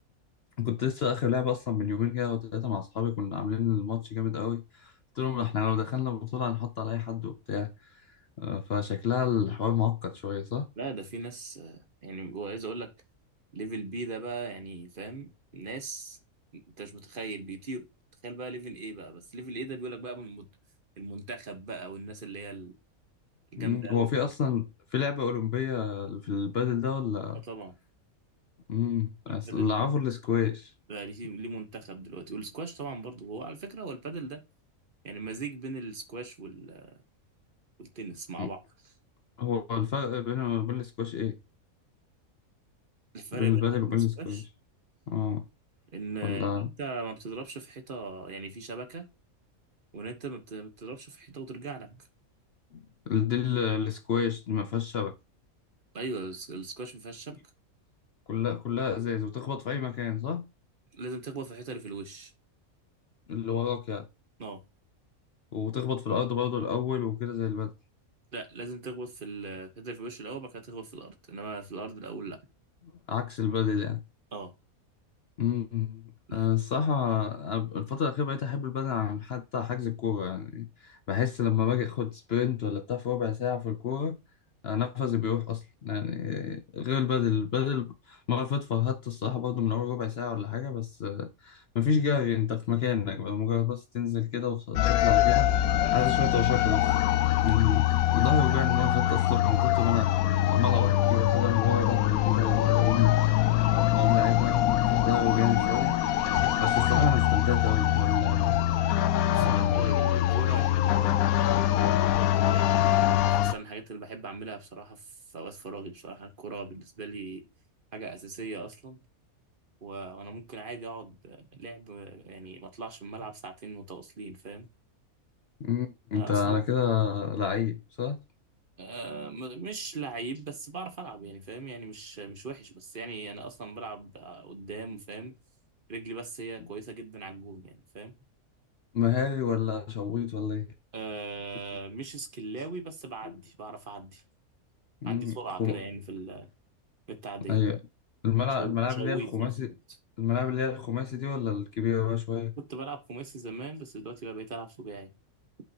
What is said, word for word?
كنت لسه اخر لعبه اصلا من يومين كده وثلاثه مع اصحابي، كنا عاملين الماتش جامد قوي. قلت لهم احنا لو دخلنا بطوله هنحط على اي حد وبتاع. آه، فشكلها الحوار معقد شويه، صح؟ لا ده في ناس آه، يعني هو عايز اقول لك ليفل بي ده بقى، يعني فاهم ناس انت مش متخيل بيطيروا. تخيل بقى ليفل ايه بقى، بس ليفل ايه ده بيقول لك بقى من المت- المنتخب بقى والناس اللي هي مم، الجامده هو قوي. في اصلا في لعبه اولمبيه في البادل ده اه ولا؟ طبعا. امم اللي البادل اعرفه السكواش. بقى ليه ليه منتخب دلوقتي، والسكواش طبعا برضه. هو على فكره هو البادل ده يعني مزيج بين السكواش وال... والتنس مع مم. بعض. هو الفرق بينه وبين السكواش ايه؟ الفرق بين بين البادل البادل وبين والسكواش السكواش؟ اه. ان ولا. انت ما بتضربش في حيطه، يعني في شبكه، وان انت ما بت- ما بتضربش في حيطه وترجع لك. دي ال- السكواش دي ما فيهاش شبكه. ايوه الس- السكواش ما فيهاش شبكه. كلها كلها ازاز وتخبط في اي مكان، صح؟ لازم تخبط في الحيطه اللي في الوش. اللي وراك يعني. اه. وتخبط في الأرض برضه الأول وكده زي البدل. لا لازم تخبط في ال- الحيطه اللي في الوش الاول، بعد كده تخبط في الارض، انما في الارض الاول لا. عكس البدل يعني. اه. أمم. أنا الصراحة أنا الفترة الأخيرة بقيت أحب البدل عن حتى حجز الكورة يعني. بحس لما باجي أخد سبرنت ولا بتاع في ربع ساعة في الكورة، أنا نفسي بيروح أصلا يعني. غير البدل البدل المرة اللي فاتت فرهدت الصراحة برضه من أول ربع ساعة ولا حاجة، بس آه، مفيش جري، أنت في مكانك بقى، مجرد بس تنزل كده وتطلع كده. عايز شوية رشاقة بس. من ظهري وجعني المرة اللي فاتت الصبح من كتر ما أنا عمال أوطي وآخدها من ورا ظهري كده وأقوم وأقوم لعبها، فظهري وجعني شوية. بس الصراحة أنا استمتعت أوي بحوار اللعبة ده. بصراحه الكوره يعني من احسن الحاجات اللي بحب اعملها بصراحه في اوقات فراغي. بصراحه الكوره بالنسبه لي حاجه اساسيه اصلا. وانا ممكن عادي اقعد لعب، يعني ما اطلعش من الملعب ساعتين متواصلين، فاهم. مم. انا أنت على اصلا كده لعيب، صح؟ آه، م- مش لعيب بس بعرف العب، يعني فاهم، يعني مش مش وحش، بس يعني انا اصلا بلعب قدام، فاهم. رجلي بس هي كويسه جدا على الجون، يعني فاهم. مهاري ولا شويط ولا إيه؟ آه مش سكلاوي، بس بعدي، بعرف اعدي. عندي مم. سرعه كده خم... يعني في ال- في التعديه. أيوة. الملعب شو- الملاعب اللي هي شويت يعني. الخماسي. الملاعب اللي هي الخماسي دي ولا الكبيرة بقى شوية؟ كنت بلعب خماسي زمان، بس دلوقتي بقى بقيت العب سباعي.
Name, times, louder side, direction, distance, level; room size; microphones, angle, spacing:
voice 1, 0.6-8.0 8.4-10.7 23.6-27.4 28.7-30.7 38.4-38.5 39.4-41.4 43.3-44.4 45.1-45.5 46.2-46.7 52.7-55.1 58.3-60.5 63.3-64.1 65.5-67.7 73.1-74.0 75.4-76.0 76.3-84.2 84.6-95.5 95.9-96.9 97.4-103.2 103.7-106.0 106.6-108.6 109.4-109.9 125.6-128.2 138.9-140.7 143.2-143.3 145.0-145.8 147.5-147.8 148.2-149.7 150.2-152.5, left 8 dB, 55° left, 0.8 m, -29 dB
voice 2, 10.8-12.9 13.5-16.2 16.5-17.9 18.2-20.5 21.0-22.7 23.5-24.3 27.4-27.7 29.3-29.9 30.9-34.4 35.0-37.0 37.8-38.6 43.1-43.6 43.9-44.4 45.9-49.1 49.9-52.0 55.9-57.4 60.9-62.3 64.4-64.6 68.3-72.4 74.3-74.5 76.3-76.5 98.2-98.7 109.3-111.4 112.5-117.4 117.9-119.0 119.8-124.7 126.1-126.6 128.8-135.3 135.9-138.1 140.9-144.2 145.0-146.5 147.1-147.6 148.6-149.8 152.6-155.1, right 3 dB, 40° right, 1.3 m, -39 dB
sound 1, 94.8-113.5, left 13 dB, 80° left, 1.0 m, -24 dB
11.0 x 5.3 x 2.9 m
omnidirectional pair, 1.5 m